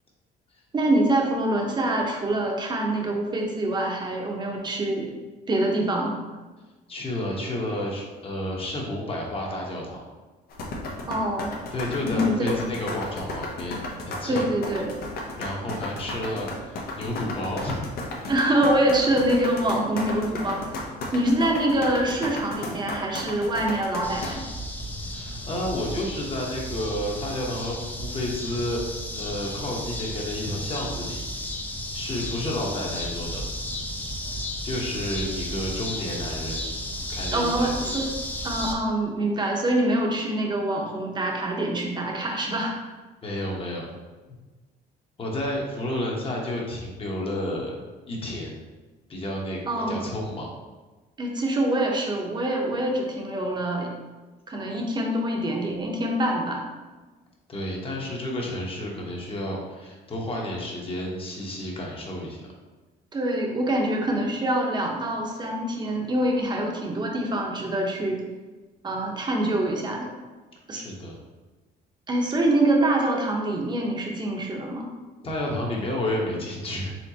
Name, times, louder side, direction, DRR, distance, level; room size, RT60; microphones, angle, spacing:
voice 1, 0.7-5.1 5.5-6.2 11.1-11.5 12.0-12.5 14.3-14.9 18.3-20.6 21.1-24.4 37.3-38.1 38.4-42.7 49.7-50.1 51.2-53.9 54.5-56.6 63.1-68.2 68.8-70.1 70.7-70.8 72.1-74.9, right 1 dB, 25° right, 0 dB, 0.9 m, -25 dB
voice 2, 6.9-10.0 11.7-14.4 15.4-17.9 25.0-28.8 29.1-31.2 31.9-33.4 34.6-36.6 37.1-37.7 43.2-43.9 45.2-47.7 48.0-48.5 49.1-49.6 49.9-50.5 57.5-62.5 70.7-71.2 75.2-76.9, left 1 dB, 35° left, -1 dB, 1.1 m, -31 dB
sound 1, 10.5-24.3, left 2 dB, 65° left, 0.9 m, -33 dB
sound 2, 24.0-38.7, left 1 dB, 10° left, 0.5 m, -33 dB
4.4 x 3.8 x 2.9 m, 1.2 s
cardioid pair, 110°, 17 cm